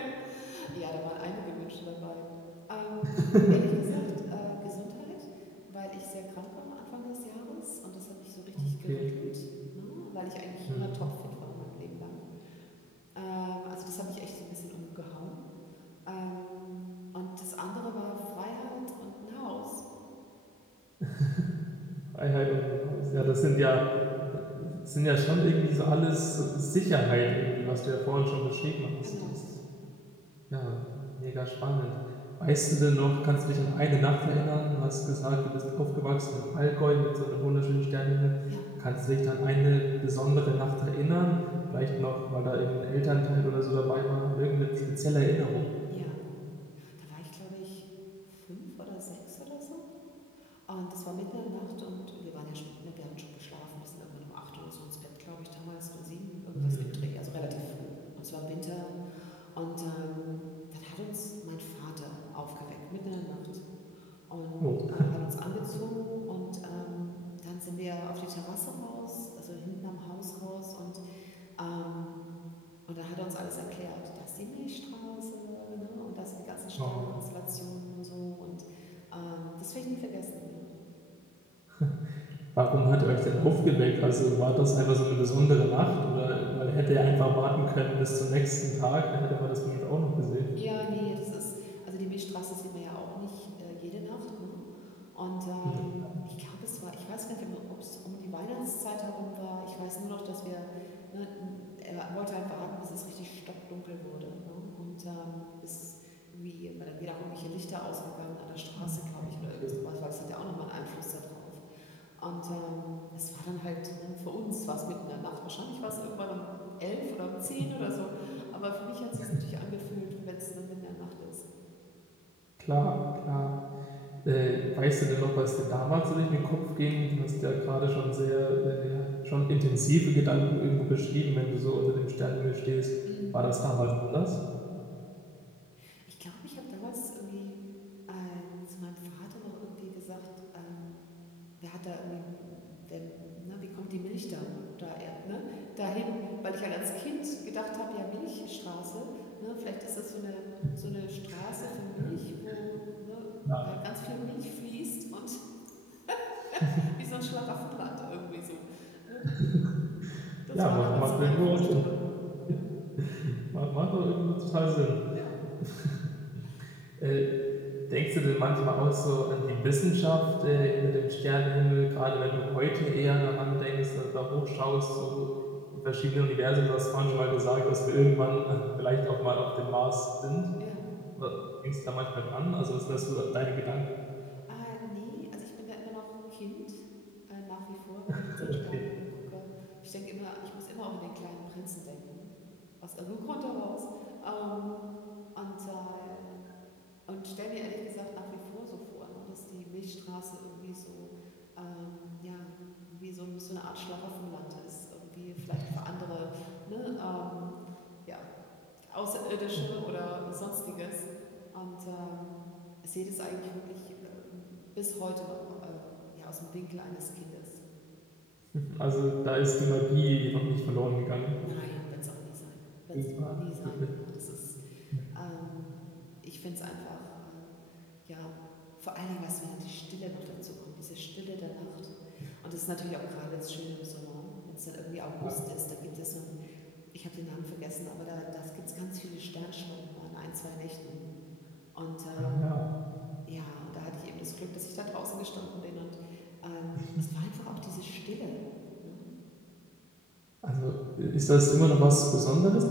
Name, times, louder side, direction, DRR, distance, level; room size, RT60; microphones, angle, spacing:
voice 1, 0.0-2.3 2.7-3.2 3.5-9.4 9.7-12.7 13.2-15.4 15.7-16.8 17.1-19.8 23.2-23.3 29.0-29.4 38.5-38.7 43.8-43.9 45.9-46.3 46.8-47.8 48.3-49.8 50.3-60.4 60.7-63.4 63.9-64.6 64.9-72.2 72.9-80.7 90.6-116.5 116.8-121.4 133.1-133.4 135.8-137.6 138.1-140.3 140.5-141.0 141.6-144.5 144.8-150.5 150.8-155.4 155.9-159.2 160.5-162.0 162.5-162.7 165.1-165.4 166.4-166.7 180.6-180.9 184.2-186.8 187.3-192.3 192.8-194.8 195.4-196.2 197.1-202.6 202.9-207.8 208.1-208.3 208.9-211.0 211.5-212.5 212.8-217.4 221.4-222.6 222.9-225.8 226.2-227.6 228.1-228.4 228.8-231.8 232.1-236.6 236.9-241.1 241.7-242.7 243.3-248.5 248.8-249.1, left 1 dB, 30° left, 1 dB, 0.9 m, -40 dB
voice 2, 3.2-3.6 8.6-9.1 10.7-11.1 21.0-21.5 22.1-23.9 24.3-29.4 30.5-32.0 32.4-38.4 38.8-41.4 41.7-45.7 56.5-57.1 64.6-65.1 76.8-77.2 81.7-82.3 82.6-90.5 95.6-95.9 96.1-96.2 108.8-109.0 109.6-109.8 119.3-119.4 122.6-123.9 124.3-132.9 133.3-134.4 153.5-153.7 159.2-161.8 162.5-165.0 165.6-166.1 166.4-167.3 167.9-175.3 175.8-180.5 181.2-183.9 188.1-188.8 209.6-209.7 218.5-221.4 222.9-223.9 224.9-225.1 232.2-232.3 235.2-235.4 242.2-242.7 246.7-247.1 250.4-252.6, right 1 dB, 15° right, 1 dB, 0.4 m, -28 dB
6.4 x 6.0 x 5.9 m, 2.9 s
head